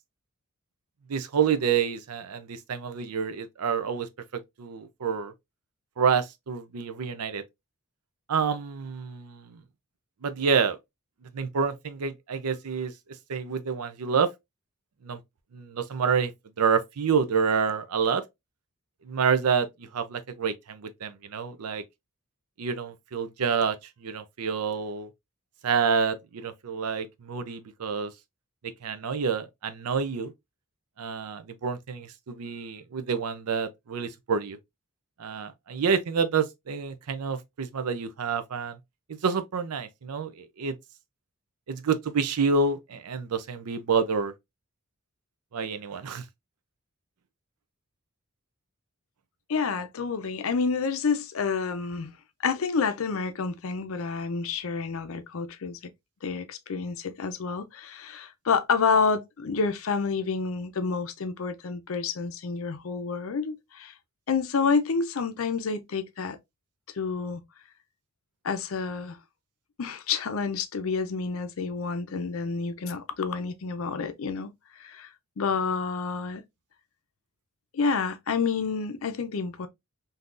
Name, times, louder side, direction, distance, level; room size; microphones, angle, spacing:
voice 1, 1.1-5.3 6.0-7.4 8.3-9.6 10.2-10.8 11.3-12.9 13.3-14.3 15.0-15.2 15.5-16.3 16.6-18.2 19.0-21.8 22.6-25.1 25.6-28.1 28.8-30.3 31.0-34.6 35.2-38.8 39.1-40.7 41.7-44.3 45.5-46.2, right 6 dB, 85° right, 0.5 m, -28 dB
voice 2, 49.5-52.1 52.4-55.8 56.2-63.9 64.3-66.4 67.0-67.4 68.4-69.2 69.8-74.5 74.8-75.1 75.4-76.4 77.7-79.7, left 5 dB, 65° left, 0.5 m, -29 dB
3.7 x 2.7 x 2.4 m
head